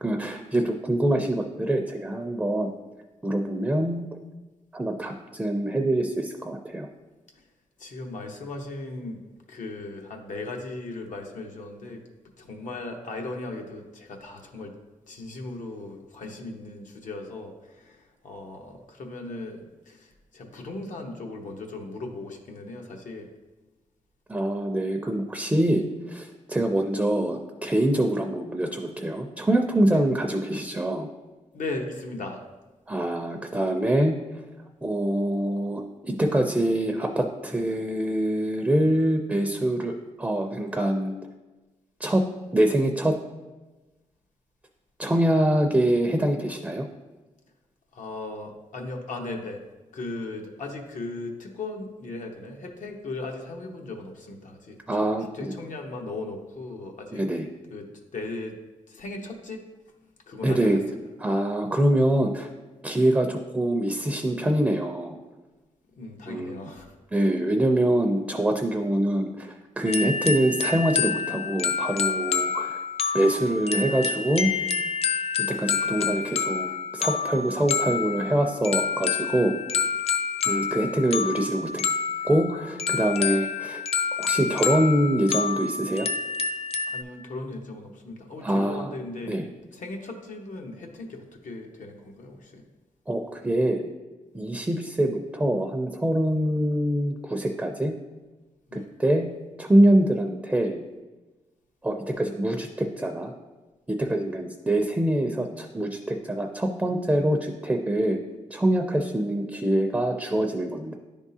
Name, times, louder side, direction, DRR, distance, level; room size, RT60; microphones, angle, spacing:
voice 1, 0.0-2.7 3.2-4.0 4.7-6.9 24.3-31.1 32.9-34.2 34.8-41.1 42.0-42.2 42.5-43.2 45.0-46.9 54.9-55.5 57.1-57.5 60.4-60.8 61.2-62.5 62.8-65.2 66.3-66.6 67.1-72.8 73.1-74.5 75.6-79.5 80.4-81.8 82.2-83.8 84.2-86.1 88.4-88.9 89.3-89.4 93.1-93.9 94.3-97.9 98.7-99.3 99.6-100.8 101.8-103.3 103.9-108.2 108.5-110.9, right 1 dB, 10° right, 4 dB, 0.4 m, -24 dB
voice 2, 7.8-9.2 9.5-12.0 12.4-14.8 15.1-23.3 29.9-30.0 31.5-32.5 47.9-49.6 49.9-57.3 57.7-58.6 58.9-59.6 60.3-60.8 65.9-67.0 86.9-92.6 98.7-98.9, left 2 dB, 75° left, 2 dB, 0.9 m, -37 dB
sound 1, 69.9-87.0, left 6 dB, 50° left, 0.4 m, -28 dB
10.5 x 3.6 x 2.7 m, 1.2 s
cardioid pair, 90°, 13 cm